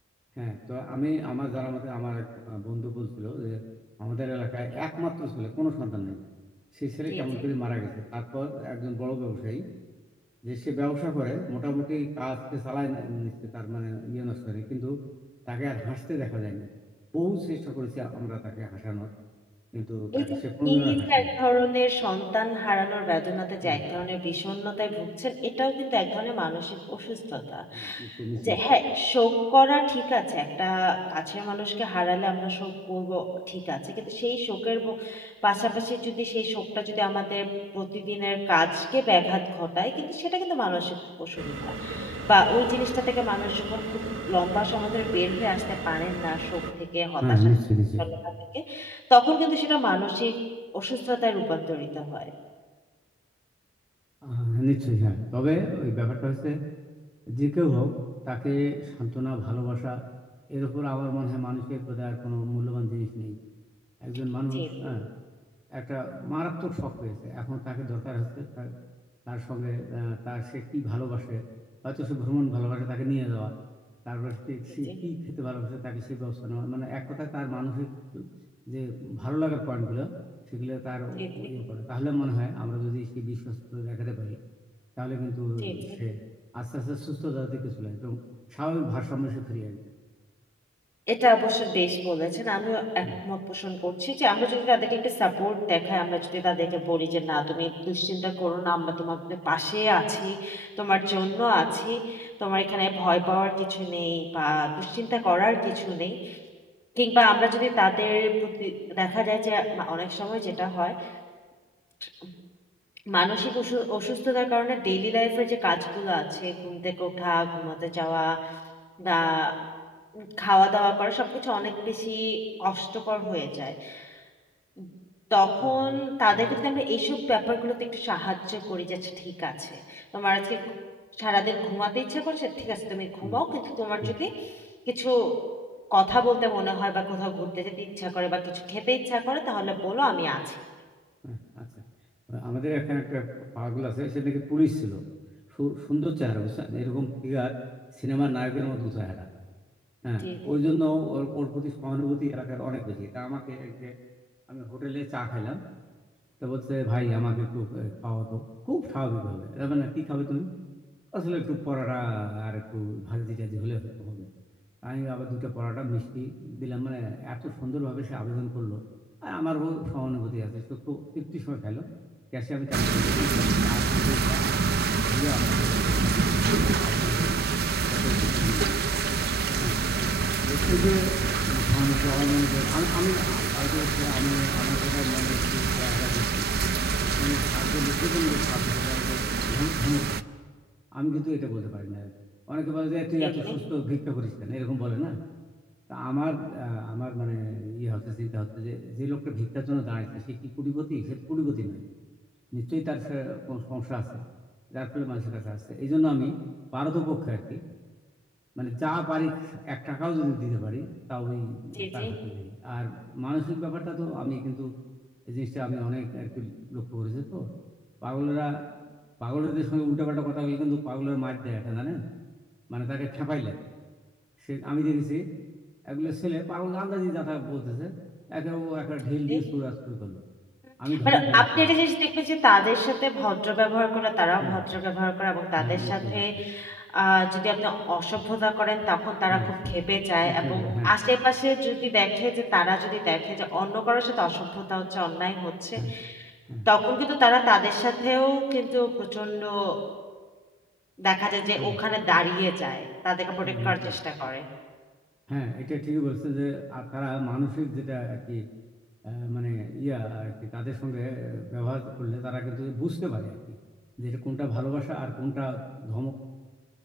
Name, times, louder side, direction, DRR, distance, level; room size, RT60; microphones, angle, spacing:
voice 1, 0.4-3.6 4.0-6.2 6.7-9.6 10.4-15.0 15.5-16.7 17.1-19.1 19.7-21.3 23.6-23.8 27.7-28.6 47.2-48.1 54.2-56.6 57.3-57.9 58.3-60.0 60.5-63.4 64.0-65.1 65.7-68.7 69.3-71.4 71.8-73.5 74.1-77.9 78.1-78.3 78.7-80.1 80.5-84.4 85.0-86.2 86.5-88.2 88.5-89.8 93.0-93.1 125.6-125.7 126.4-126.6 133.2-133.4 134.0-134.1 141.2-141.6 142.3-143.3 143.5-145.0 145.5-147.5 148.0-149.2 150.0-153.9 154.5-155.6 156.4-160.5 161.1-164.3 164.8-168.8 169.2-171.9 172.3-174.4 175.0-177.4 177.9-178.8 179.6-179.8 180.5-186.5 187.0-190.2 190.9-192.1 192.5-195.2 195.9-201.8 202.5-204.2 204.7-206.3 206.7-207.6 208.6-214.7 215.3-217.5 218.0-218.6 219.2-222.0 222.7-223.6 224.5-225.3 225.8-227.9 228.3-230.2 230.8-231.7 234.4-234.6 235.6-236.2 239.3-239.7 240.2-240.9 245.7-245.9 246.5-246.7 251.6-251.7 253.4-254.0 255.3-258.5 259.0-263.6 264.0-266.1, equal, ahead, -3 dB, 2.2 m, -30 dB
voice 2, 7.1-7.4 20.1-20.2 20.6-37.5 37.7-44.0 44.3-46.6 46.9-47.2 48.0-48.2 48.5-50.3 50.7-52.2 64.5-64.9 74.8-75.0 81.2-81.5 85.6-86.0 91.1-106.4 107.0-111.2 112.0-112.3 113.1-118.6 119.0-119.5 120.1-124.2 124.8-124.9 125.3-130.7 131.2-135.3 135.9-138.4 138.7-140.6 150.2-150.4 173.1-173.3 180.0-180.3 193.2-193.5 211.8-212.1 229.3-229.4 231.1-239.4 239.7-246.3 246.7-249.8 251.0-254.5, left 1 dB, 15° left, 1 dB, 3.3 m, -26 dB
sound 1, 41.4-46.7, right 3 dB, 85° right, 2.3 m, -35 dB
sound 2, 172.7-190.2, right 4 dB, 55° right, 0.8 m, -26 dB
27.5 x 27.0 x 7.0 m, 1.4 s
head